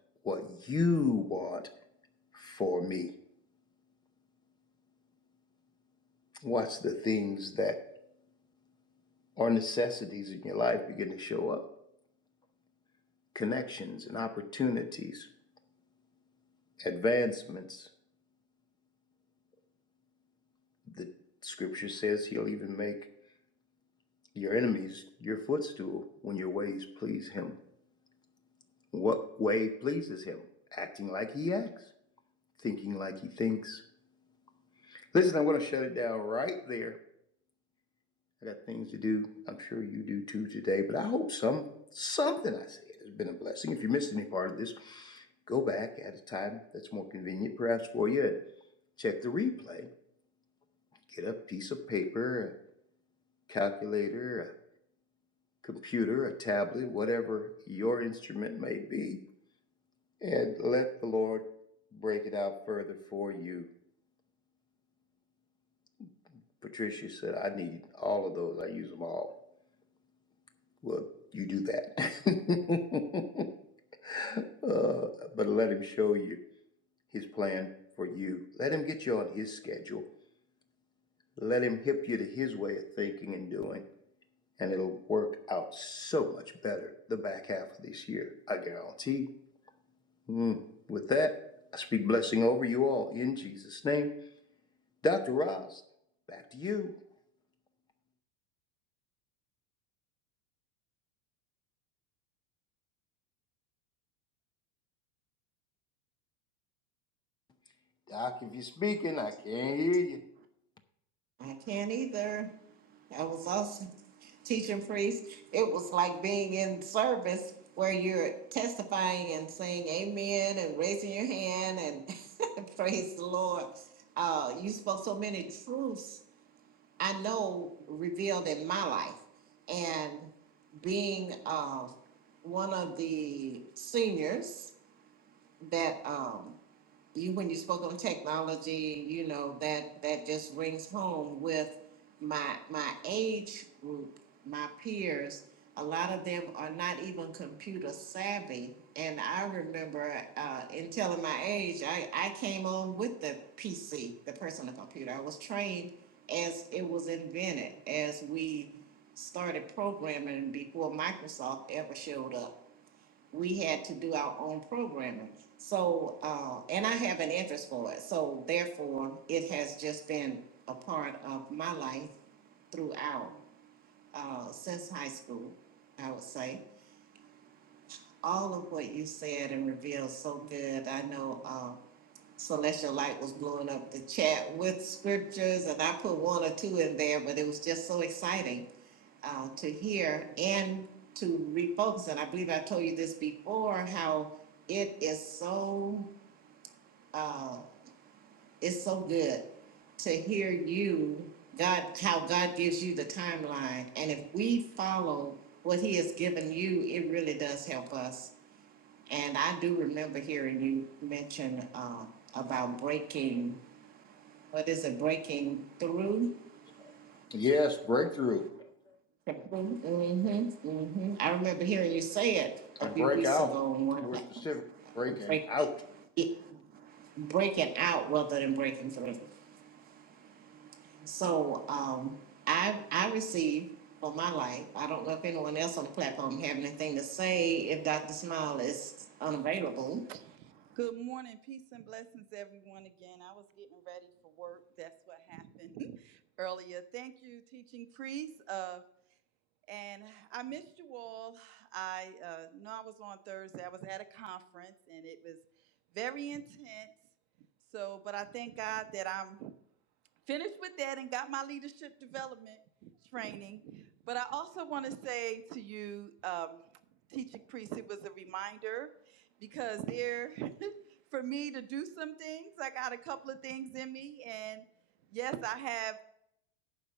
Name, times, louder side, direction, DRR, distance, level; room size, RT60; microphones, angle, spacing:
voice 1, 0.2-1.6 2.3-3.1 6.4-7.8 9.4-11.6 13.3-15.3 16.8-17.9 21.0-21.1 21.4-23.0 24.4-27.5 28.9-30.5 30.7-31.7 32.6-33.8 34.9-36.9 38.4-41.7 41.9-48.4 49.0-49.9 51.1-52.5 53.5-54.5 55.6-59.2 60.2-61.4 61.9-63.7 66.0-66.1 66.6-69.3 70.8-71.0 71.3-73.5 74.0-76.4 77.1-77.7 78.0-80.0 81.4-83.8 84.6-89.3 90.3-90.6 90.9-91.3 91.7-94.1 95.0-95.8 96.3-96.9 108.1-110.2 217.3-218.4 222.8-223.5 224.0-224.6 224.9-225.7, left 3 dB, 10° left, 9 dB, 0.6 m, -32 dB
voice 2, 111.4-112.5 113.1-113.9 114.2-123.9 124.2-126.2 127.0-129.2 129.7-130.3 130.7-132.0 132.4-134.7 135.6-136.6 137.1-141.7 142.2-144.1 144.4-145.4 145.8-155.9 156.3-158.8 159.2-162.5 163.3-172.2 172.7-173.4 174.1-175.5 176.0-176.6 177.2-177.4 177.8-181.8 182.2-188.7 188.9-196.1 197.1-217.4 219.3-224.4 224.8-225.4 226.2-240.1, right 8 dB, 25° right, 6 dB, 1.0 m, -34 dB
voice 3, 240.1-248.8 249.7-255.4 255.9-256.9 257.7-259.5 260.3-266.6 267.1-274.6 275.1-276.0, right 13 dB, 60° right, 11 dB, 0.9 m, -41 dB
11.0 x 5.0 x 7.0 m, 0.72 s
supercardioid pair, 160°, 35 cm